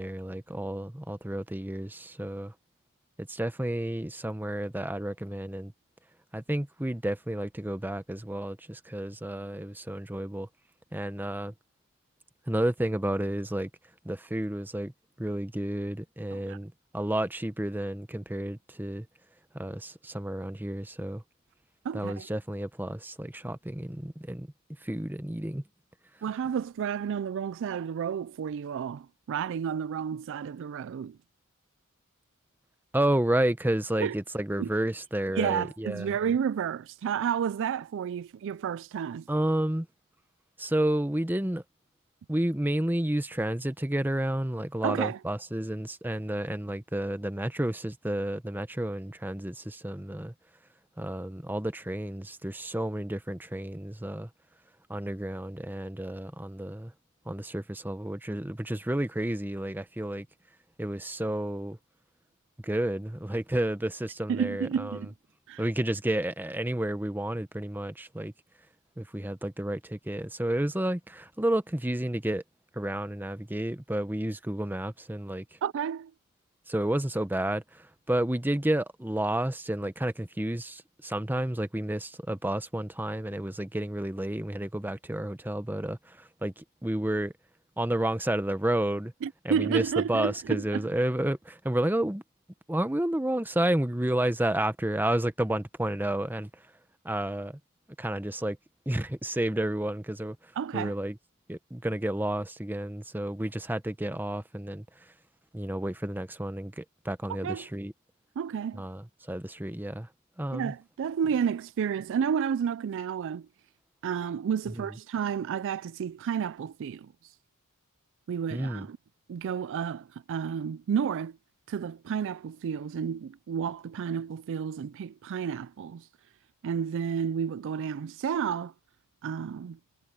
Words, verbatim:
there like all all throughout the years. So it's definitely somewhere that I'd recommend, and I think we'd definitely like to go back as well, just because uh, it was so enjoyable. And uh, another thing about it is like the food was like really good and a lot cheaper than compared to uh, s- somewhere around here. So that was Okay. definitely a plus, like shopping and, and food and eating. Well, how was driving on the wrong side of the road for you all? Riding on the wrong side of the road. Oh, right, because like it's like reversed there, right? Yes, it's Yeah. very reversed. How, how was that for you, f- your first time? Um, so we didn't we mainly use transit to get around, like a lot Okay. of buses and s- and the and like the the metro sys the the metro and transit system, uh, um, all the trains. There's so many different trains, uh, underground and uh, on the on the surface level, which is which is really crazy. Like I feel like it was so good, like the the system there. Um, we could just get a- anywhere we wanted pretty much, like if we had like the right ticket. So it was like a little confusing to get around and navigate, but we used Google Maps and like Okay. so it wasn't so bad. But we did get lost and like kind of confused sometimes. Like we missed a bus one time and it was like getting really late and we had to go back to our hotel. But uh, like we were on the wrong side of the road and we missed the bus because it was uh, and we're like, oh, aren't we on the wrong side? And we realized that after I was like the one to point it out and uh, kind of just like saved everyone because we Okay. were like get- gonna get lost again. So we just had to get off and then you know, wait for the next one and get back on the other Okay. street, Okay. uh, side of the street. Yeah. Um, Yeah, definitely an experience. I know when I was in Okinawa, um, was the mhm. first time I got to see pineapple fields. We would Mm. um, go up um, north to the pineapple fields and walk the pineapple fields and pick pineapples. And then we would go down south um,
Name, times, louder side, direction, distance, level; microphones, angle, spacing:
voice 1, 0.0-2.5 3.2-5.7 6.3-10.5 10.9-11.5 12.5-13.7 14.0-14.9 15.2-19.1 19.5-21.2 21.9-24.5 24.8-25.6 32.9-36.1 39.3-39.9 40.6-41.6 42.3-50.3 51.0-54.3 54.9-56.9 57.3-60.3 60.8-61.8 62.6-65.0 65.6-68.3 69.0-72.4 72.7-75.6 76.7-87.3 87.8-89.1 89.4-89.8 90.1-92.2 92.7-96.7 97.0-97.6 98.0-98.6 98.9-101.1 101.5-105.1 105.5-107.9 108.7-110.1 110.4-110.7 114.7-114.9 118.5-118.8, right 1 dB, 10° right, 0.9 m, -31 dB
voice 2, 21.8-22.3 26.2-31.2 34.0-34.1 34.6-34.7 35.3-39.3 44.8-45.2 64.3-65.1 65.5-65.6 75.6-76.1 89.2-90.8 100.6-100.9 107.4-107.7 108.4-108.8 110.5-113.5 114.0-117.1 118.3-119.0 119.3-121.4 121.7-126.1 126.6-128.7 129.2-129.8, right 7 dB, 60° right, 0.3 m, -31 dB
head